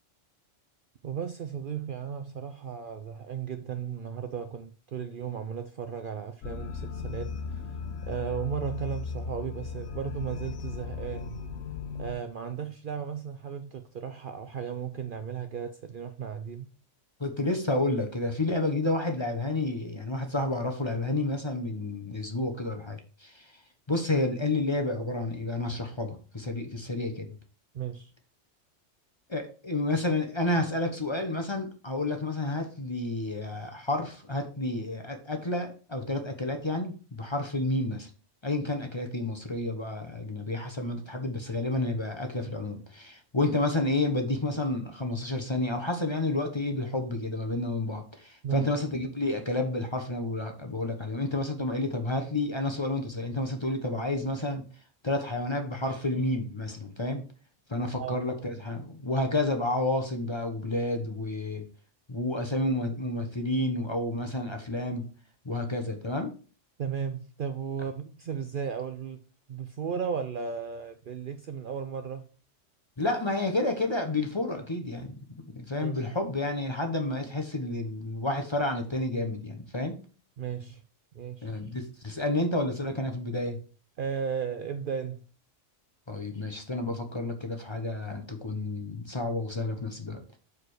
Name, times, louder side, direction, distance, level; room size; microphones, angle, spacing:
voice 1, 1.0-7.8 8.1-11.4 12.0-16.7 27.7-28.1 48.4-48.7 58.0-58.2 66.8-69.2 69.5-72.3 75.8-76.0 80.4-80.8 81.1-81.5 84.0-85.2, right 7 dB, 55° right, 0.6 m, -35 dB
sound 1, 6.4-12.1, left 5 dB, 65° left, 1.0 m, -37 dB
voice 2, 17.2-23.5 23.9-27.3 29.3-38.1 38.4-54.6 55.0-57.2 57.7-61.6 62.1-65.1 65.4-66.3 73.0-75.1 75.5-80.0 81.4-83.6 86.1-90.4, left 2 dB, 25° left, 0.9 m, -30 dB
6.6 x 4.9 x 4.6 m
omnidirectional pair, 1.3 m